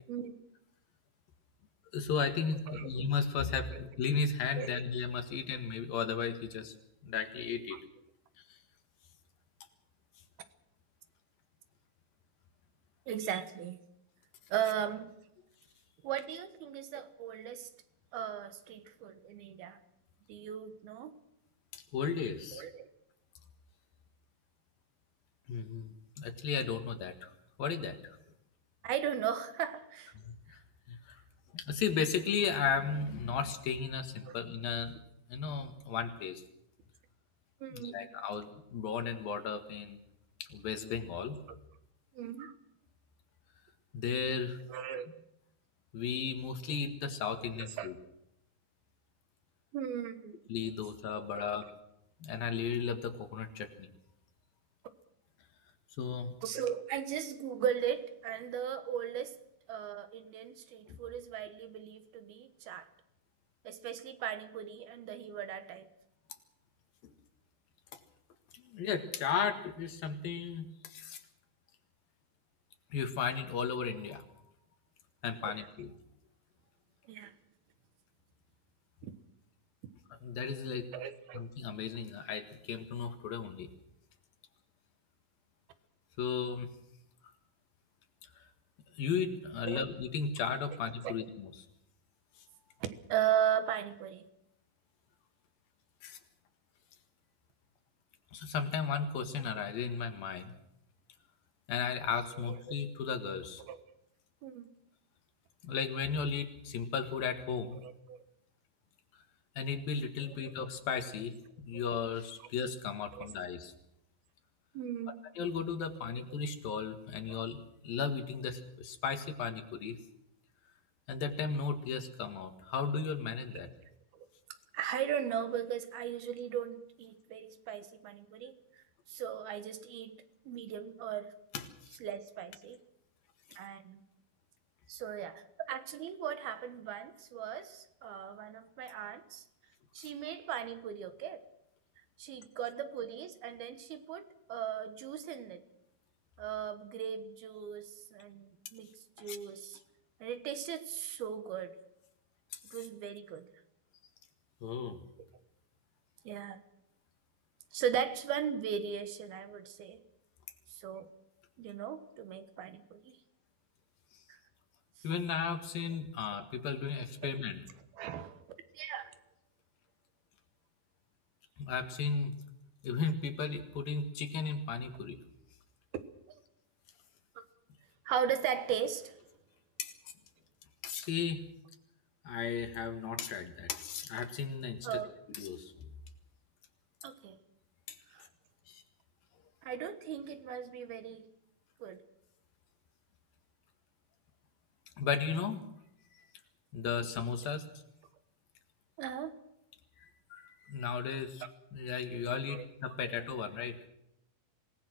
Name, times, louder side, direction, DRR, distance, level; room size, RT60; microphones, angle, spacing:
voice 1, 1.9-6.7 7.0-7.8 8.5-8.6 21.7-22.6 25.5-27.3 27.6-28.2 30.2-30.6 30.9-31.2 31.5-35.0 35.3-36.4 37.7-40.0 40.4-41.4 43.9-44.6 45.9-47.9 50.5-51.6 52.2-53.9 56.0-56.3 60.9-61.0 67.0-67.1 68.5-71.2 72.9-74.3 75.2-75.9 80.2-80.9 81.3-83.7 86.2-86.7 87.2-87.3 88.4-88.5 88.9-91.5 96.0-96.2 98.3-100.6 101.7-103.6 105.6-107.8 109.6-113.7 115.4-120.0 121.1-123.7 131.5-131.7 140.0-140.1 149.3-149.4 152.5-152.6 154.6-155.0 165.0-167.6 171.6-172.4 172.8-175.2 179.8-179.9 180.8-181.4 182.2-185.0 185.3-185.9 187.9-188.0 188.7-188.8 195.0-195.6 196.7-197.6 200.0-201.4 201.7-203.8, left 6 dB, 70° left, 7 dB, 3.5 m, -35 dB
voice 2, 13.1-13.8 14.5-15.1 16.0-17.7 18.1-19.8 20.3-21.1 22.5-22.9 28.8-30.1 34.3-34.4 37.6-38.0 42.1-42.5 44.7-45.1 47.8-47.9 49.7-50.4 51.1-51.5 56.4-59.4 59.7-62.9 63.6-65.9 75.4-75.6 77.0-77.3 79.0-79.1 80.9-81.4 89.6-89.8 91.0-91.1 93.1-94.2 103.6-103.8 104.4-104.7 107.8-108.2 110.3-110.4 111.7-111.8 113.1-113.3 114.7-115.2 116.1-116.2 117.3-117.4 124.1-124.3 124.7-130.1 130.5-131.3 132.0-132.8 133.6-134.0 134.9-139.4 139.9-141.4 142.2-145.6 146.4-148.9 149.2-149.8 150.2-151.8 152.7-153.5 156.2-156.6 157.7-160.0 160.7-161.1 161.6-163.2 164.3-164.4 167.2-167.3 167.9-168.5 168.7-169.1 178.1-179.2 184.8-185.1 187.0-187.4 188.1-188.3 189.6-191.3 191.8-192.0 199.0-199.4 202.5-202.6, right 9 dB, 80° right, 10 dB, 3.2 m, -37 dB
26.0 x 18.5 x 6.2 m, 0.80 s
omnidirectional pair, 4.3 m